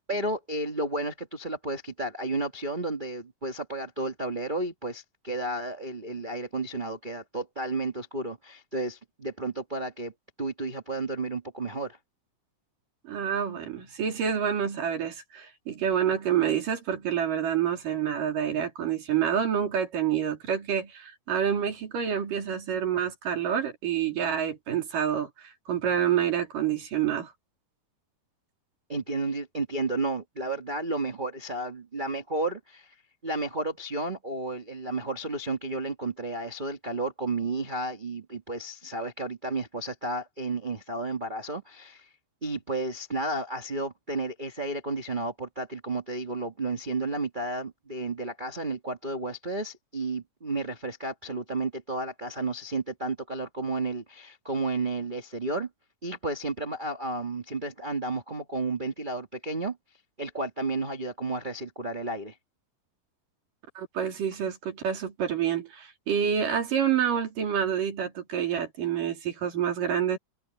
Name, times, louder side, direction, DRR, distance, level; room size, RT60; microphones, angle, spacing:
voice 1, 0.1-10.1 10.4-12.0 28.9-32.9 33.2-42.1 42.4-55.7 56.0-59.8 60.2-62.4, right 2 dB, 55° right, 0.5 m, -32 dB
voice 2, 13.0-27.3 63.8-70.2, right 8 dB, 70° right, 5.0 m, -28 dB
open air
omnidirectional pair, 4.0 m